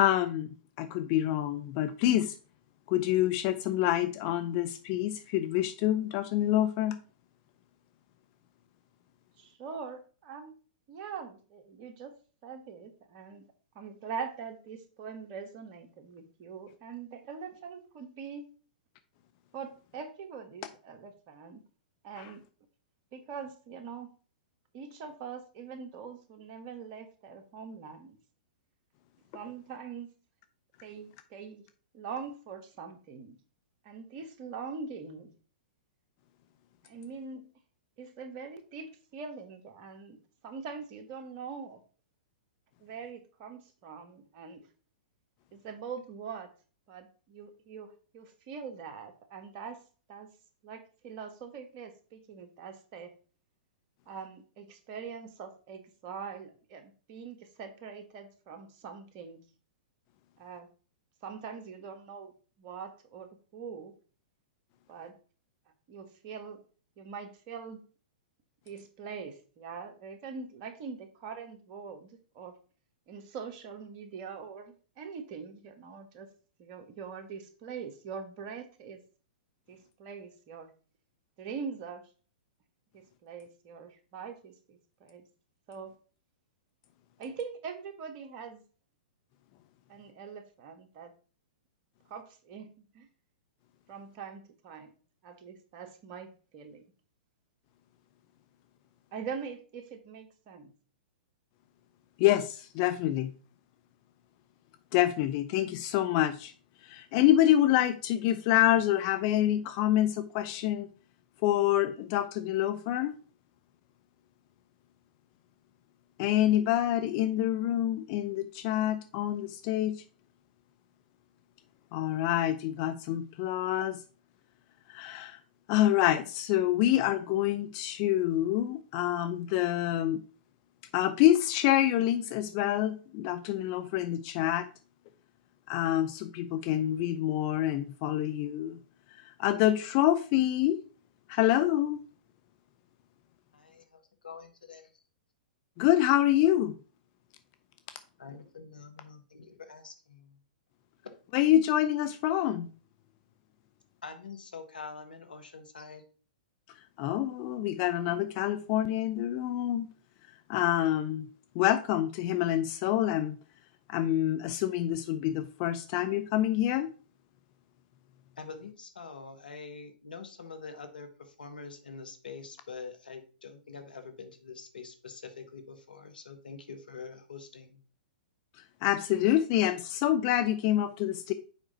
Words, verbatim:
Um, I could be wrong, but please, could you shed some light on this piece if you'd wish to, Doctor Nilofer? Sure. Um, yeah, you just said it, and I'm glad that this poem resonated with you. And the elephant could be for everybody's elephant. And because, you know, each of us, even those who never left their homelands, sometimes they they long for something. And this longing, I mean, it's a very deep feeling, and sometimes you don't know where it comes from and it's about what, but you you you feel that, and that's that's like philosophically speaking, that's the um, experience of exile, uh, being separated from something. Uh, sometimes you don't know what or who, but you feel you might feel displaced, yeah, even like in the current world or in social media or anything, you know, just you, you're displaced, your breath is displaced, your dreams are displaced, your life is displaced. So I think everybody has an elephant that pops in from time to time. At least that's my feeling. I don't know if, if it makes sense. Yes, definitely. Definitely. Thank you so much. Anybody would like to give flowers or have any comments or question for Doctor Nilofer? Anybody in the room, in the chat, on the stage? All right, you got some applause. All right, so we are going to um, the. Uh, please share your links as well, Doctor Nilofer, in the chat, um, so people can read more and follow you. Uh, the trophy. Hello. Hi, how's it going today? Good. How are you? I'm phenomenal. Thank you for asking. Where are you joining us from? I'm in SoCal. I'm in Oceanside. Oh, we got another California in the room. Um, welcome to Himalayan Soul. I'm, I'm assuming this would be the first time you're coming here. I believe so. I know some of the other performers in the space, but I don't think I've ever been to this space specifically before. So thank you for hosting. Absolutely. I'm so glad you came up to the stage.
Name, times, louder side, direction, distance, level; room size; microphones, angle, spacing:
voice 1, 0.0-2.3 2.9-7.0 22.2-22.3 102.2-103.3 104.9-106.5 106.8-110.9 111.4-113.1 116.2-120.0 121.9-124.0 124.9-125.4 125.7-130.2 130.9-134.7 135.7-138.8 139.2-140.8 141.3-142.0 145.8-146.7 151.3-152.7 157.0-159.9 160.5-161.3 161.5-163.4 163.9-166.9 178.8-181.3, left 13 dB, 40° left, 0.5 m, -27 dB
voice 2, 9.4-10.6 10.9-12.1 12.4-13.5 13.7-18.5 19.5-21.6 22.0-22.4 23.1-24.1 24.7-28.2 29.3-30.2 30.8-31.6 31.9-33.4 33.8-35.3 36.8-37.5 38.0-40.2 40.4-41.8 42.8-44.7 45.5-46.5 46.9-49.8 50.1-50.3 50.6-53.1 54.1-59.4 60.4-60.7 61.2-63.9 64.9-65.2 65.9-66.6 67.0-67.8 68.6-72.6 73.1-76.3 76.6-79.0 79.7-80.7 81.4-82.0 82.9-85.2 85.7-86.0 87.2-88.6 89.9-91.1 92.1-93.1 93.9-94.9 95.2-96.8 99.1-100.7, right 6 dB, 40° right, 1.4 m, -43 dB
voice 3, 143.5-144.9 148.2-150.4 154.0-156.0 168.4-177.8, left 5 dB, 80° left, 1.3 m, -45 dB
7.2 x 4.9 x 4.2 m
figure-of-eight pair, 110°, 5 cm